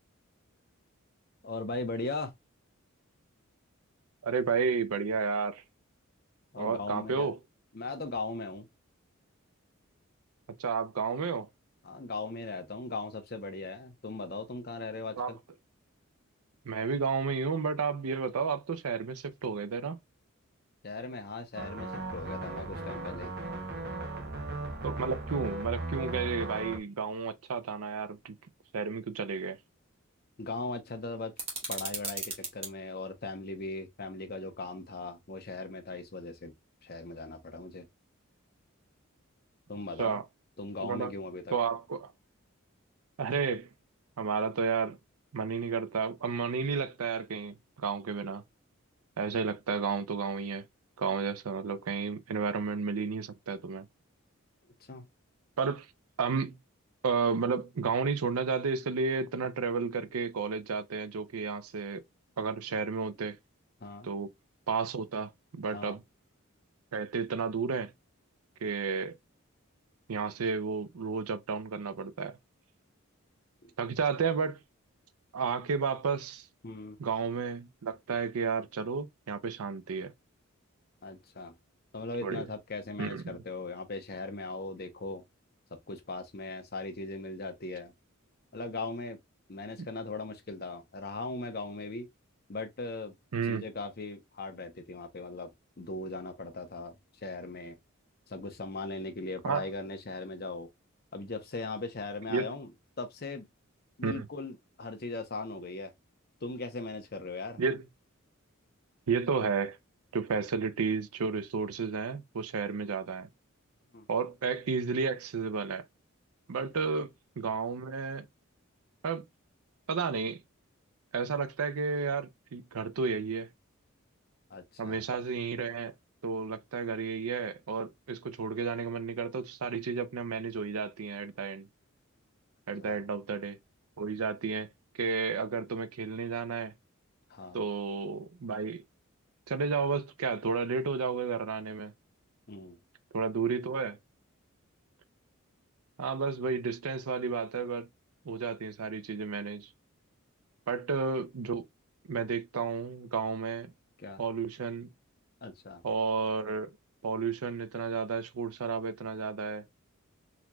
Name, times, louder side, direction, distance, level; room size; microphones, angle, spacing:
voice 1, 1.4-2.3 6.5-7.3 7.7-8.6 11.8-15.4 20.8-23.3 30.4-31.3 31.7-36.5 36.8-37.9 39.7-40.2 40.6-41.5 54.9-55.0 63.8-64.1 65.7-66.0 73.6-73.7 76.6-77.0 81.0-81.5 81.9-85.2 85.9-87.9 88.5-89.2 89.5-92.1 92.5-93.1 93.4-95.5 95.8-97.8 98.3-100.7 101.1-102.7 103.0-103.5 104.0-105.9 106.4-107.6 113.9-114.1 124.5-125.0 132.8-133.0 137.3-137.6 142.5-142.8 154.0-154.2 155.4-155.8, left 3 dB, 45° left, 0.8 m, -39 dB
voice 2, 4.2-5.6 6.6-7.4 10.6-11.5 15.2-15.3 16.7-20.0 24.8-28.4 28.7-29.6 40.0-40.2 40.8-41.1 41.5-42.1 43.2-43.7 44.2-45.0 45.3-48.4 49.2-50.6 51.0-53.9 55.6-55.9 56.2-56.6 57.0-62.0 62.4-63.4 64.0-64.3 64.7-66.0 66.9-67.9 68.6-69.2 70.1-72.4 73.8-74.6 75.3-76.5 77.0-80.1 82.2-82.4 83.0-83.4 93.3-93.6 99.4-99.6 102.3-102.5 104.0-104.3 107.6-107.8 109.1-109.8 110.1-113.3 114.1-115.8 116.5-117.1 117.4-118.3 119.0-119.2 119.9-120.4 121.1-123.5 124.8-125.9 126.2-131.7 132.7-133.6 134.0-134.7 135.0-136.7 137.5-138.8 139.5-141.9 143.1-144.0 146.0-147.9 148.3-149.7 150.7-151.7 152.1-153.7 154.2-154.9 155.8-156.7 157.0-159.6, right 5 dB, 90° right, 0.5 m, -32 dB
stretch bass, 21.5-26.8, right 2 dB, 45° right, 0.8 m, -37 dB
sound 1, 31.4-32.7, right 3 dB, 25° right, 1.1 m, -36 dB
3.9 x 3.0 x 2.2 m
head